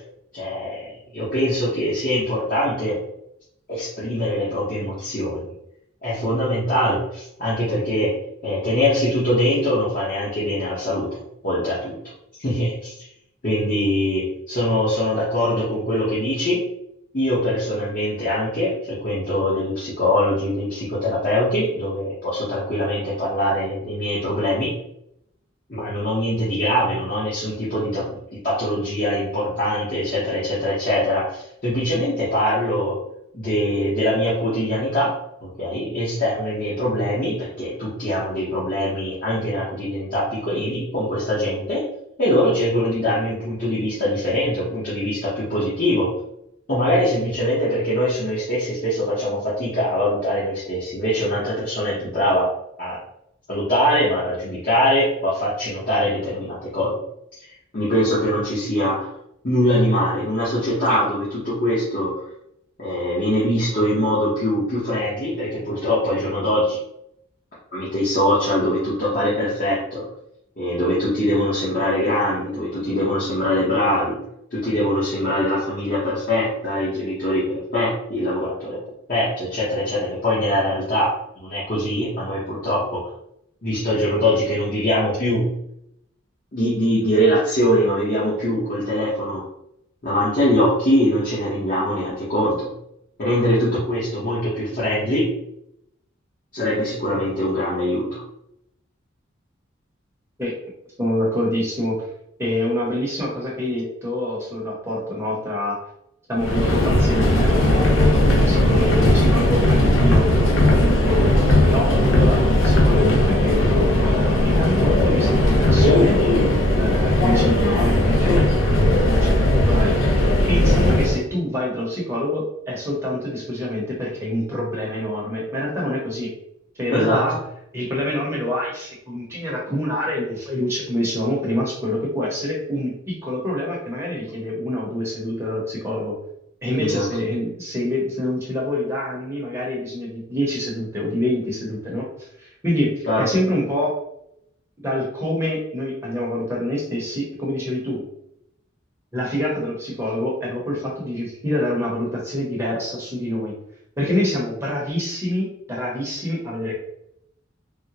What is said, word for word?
Cioè, io penso che sia importante esprimere le proprie emozioni, è fondamentale, anche perché eh, tenersi tutto dentro non fa neanche bene alla salute, oltre a tutto. Quindi sono, sono d'accordo con quello che dici. Io personalmente anche frequento degli psicologi, dei psicoterapeuti, dove posso tranquillamente parlare dei miei problemi, ma non ho niente di grave, non ho nessun tipo di, di patologia importante, eccetera, eccetera, eccetera. Semplicemente parlo de- della mia quotidianità, ok? Esterno ai miei problemi, perché tutti hanno dei problemi anche nella quotidianità piccolini con questa gente, e loro cercano di darmi un punto di vista differente, un punto di vista più positivo. O magari semplicemente perché noi su noi stessi spesso facciamo fatica a valutare noi stessi, invece un'altra persona è più brava a valutare, ma a giudicare o a farci notare determinate cose. Quindi penso che non ci sia nulla di male. In una società dove tutto questo eh, viene visto in modo più, più friendly, perché purtroppo al giorno d'oggi, tramite i social, dove tutto appare perfetto, eh, dove tutti devono sembrare grandi, dove tutti devono sembrare bravi, tutti devono sembrare la famiglia perfetta, i genitori perfetti, il lavoratore perfetto, eccetera, eccetera, che poi nella realtà non è così, ma noi purtroppo, visto al giorno d'oggi che non viviamo più di, di, di relazioni, ma viviamo più col telefono davanti agli occhi, non ce ne rendiamo neanche conto. Rendere tutto questo molto più friendly sarebbe sicuramente un grande aiuto. Eh, sono d'accordissimo. E una bellissima cosa che hai detto sul rapporto, no, tra diciamo, preoccupazioni pensando che se tu vai dallo psicologo è soltanto ed esclusivamente perché hai un problema enorme, ma in realtà non è così. Cioè, in realtà il problema enorme lo hai se continui ad accumulare e non fai luce, come dicevamo prima, su quello che può essere un piccolo problema che magari richiede una o due sedute dallo psicologo. E invece se, se, se non ci lavori da anni, magari hai bisogno di dieci sedute o di venti sedute, no? Quindi ah. è sempre un po' dal come noi andiamo a valutare noi stessi, come dicevi tu. La figata dello psicologo è proprio il fatto di riuscire a dare una valutazione diversa su di noi, perché noi siamo bravissimi, bravissimi a vedere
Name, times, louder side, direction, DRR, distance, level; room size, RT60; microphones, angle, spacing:
voice 1, 0.3-3.0 3.7-5.5 6.0-8.1 8.4-11.9 12.4-12.9 13.4-16.6 17.1-24.7 25.7-28.1 28.4-33.0 33.3-35.1 35.4-41.8 42.2-46.1 46.7-52.5 52.8-53.0 53.5-57.0 57.7-59.1 59.4-62.2 62.8-66.8 67.7-70.0 70.6-74.2 74.5-78.8 79.1-83.0 83.6-85.5 86.5-89.5 90.0-92.7 93.2-95.3 96.5-98.2 126.9-127.2 136.8-137.1 143.1-143.3, left 1 dB, 45° left, -9 dB, 1.0 m, -22 dB
voice 2, 101.0-102.1 102.4-105.8 106.3-116.2 116.8-119.9 120.5-126.3 126.8-127.4 127.7-136.1 136.6-142.1 142.4-143.9 144.8-148.0 149.1-153.5 154.0-156.7, left 1 dB, 15° right, -5 dB, 0.8 m, -26 dB
Subway metro underground, 106.4-121.2, left 1 dB, 90° left, 0.7 m, -17 dB
3.6 x 2.2 x 2.8 m, 0.77 s
head